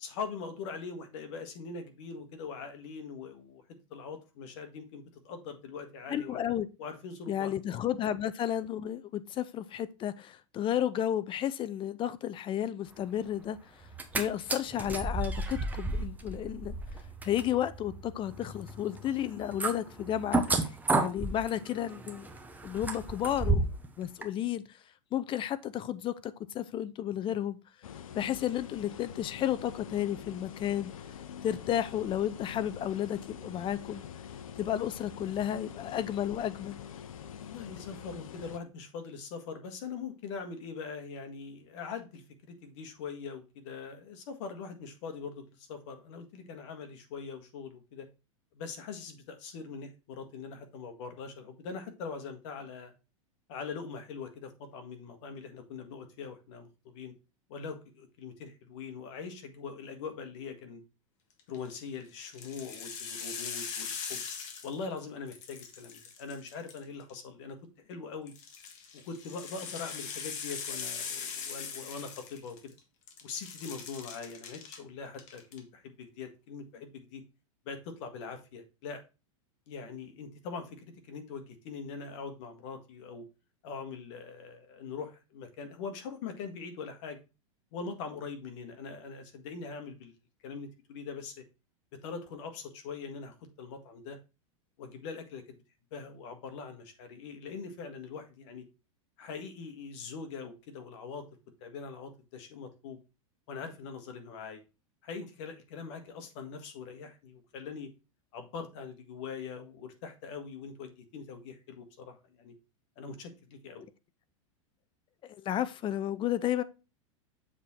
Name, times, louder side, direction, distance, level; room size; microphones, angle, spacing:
voice 1, 0.0-3.6 3.9-6.4 6.8-7.5 37.3-48.1 48.5-52.9 53.5-57.1 57.5-60.8 61.5-64.2 64.6-67.6 67.8-68.3 69.0-72.7 73.2-77.2 77.7-79.0 79.7-83.2 83.6-87.2 87.7-90.1 90.4-91.4 92.0-94.2 94.8-95.6 95.9-98.7 99.2-101.2 101.6-103.0 103.5-104.6 105.0-107.9 108.3-112.5 113.0-113.9, left 5 dB, 60° left, 1.6 m, -42 dB
voice 2, 6.1-6.7 7.3-13.6 14.1-16.8 17.2-22.3 22.6-23.7 24.0-24.6 25.1-27.6 28.2-30.9 31.4-34.0 34.6-36.8 115.4-116.6, left 11 dB, 30° left, 0.5 m, -32 dB
sound 1, 13.8-14.2 14.5-23.9 24.2-24.3, right 3 dB, 10° right, 1.0 m, -32 dB
sound 2, 27.8-38.6, left 8 dB, 90° left, 0.7 m, -45 dB
sound 3, 61.4-61.7 62.2-65.0 65.3-67.1 68.3-72.8 73.1-74.8 75.1-75.6, left 6 dB, 45° left, 1.6 m, -41 dB
7.2 x 3.7 x 4.3 m
hypercardioid pair, 120°, 17 cm